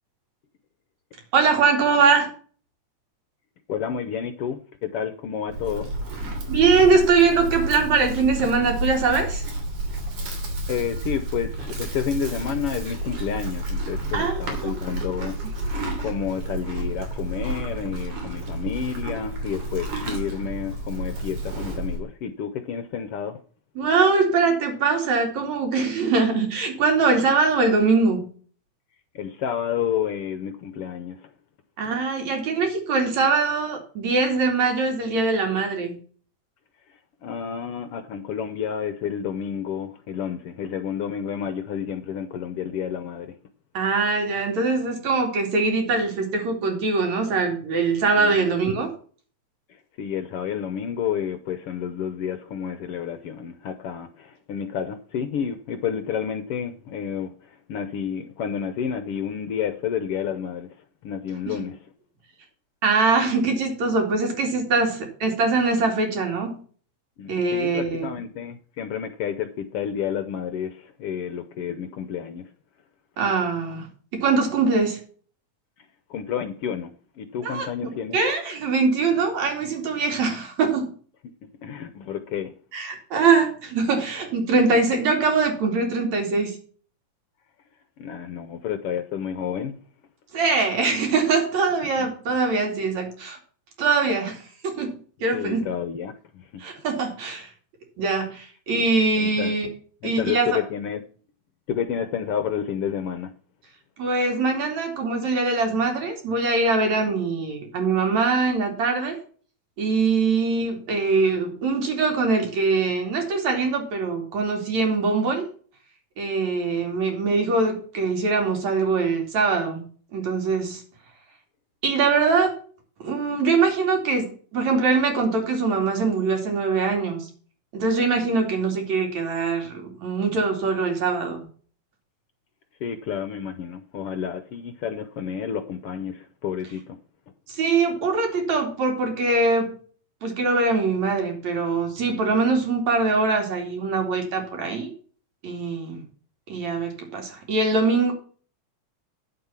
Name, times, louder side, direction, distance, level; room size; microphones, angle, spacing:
voice 1, 1.3-2.3 6.5-9.4 14.1-14.8 23.8-28.3 31.8-36.0 43.7-48.9 61.5-61.7 62.8-66.6 67.3-68.1 73.2-75.0 77.4-80.9 82.7-86.6 90.3-93.4 93.8-95.6 96.6-97.5 98.0-99.7 100.0-100.6 104.0-109.2 109.8-115.5 116.2-119.8 120.1-120.8 121.8-122.6 123.0-127.3 127.7-131.5 137.5-139.8 140.2-144.9 145.4-146.0 146.5-148.1, right 4 dB, 70° right, 3.9 m, -22 dB
voice 2, 3.7-5.9 10.3-23.4 29.1-31.3 36.9-43.4 48.2-48.4 49.7-60.8 61.0-61.9 67.2-72.5 75.8-78.2 81.6-82.6 88.0-89.8 92.0-92.1 95.3-96.6 98.8-98.9 99.2-99.5 100.0-101.0 101.7-103.3 132.8-137.0, left 8 dB, 70° left, 1.5 m, -30 dB
Livestock farm animals working animals, 5.5-22.0, right 1 dB, 90° right, 4.3 m, -31 dB
9.7 x 7.7 x 5.7 m
omnidirectional pair, 3.3 m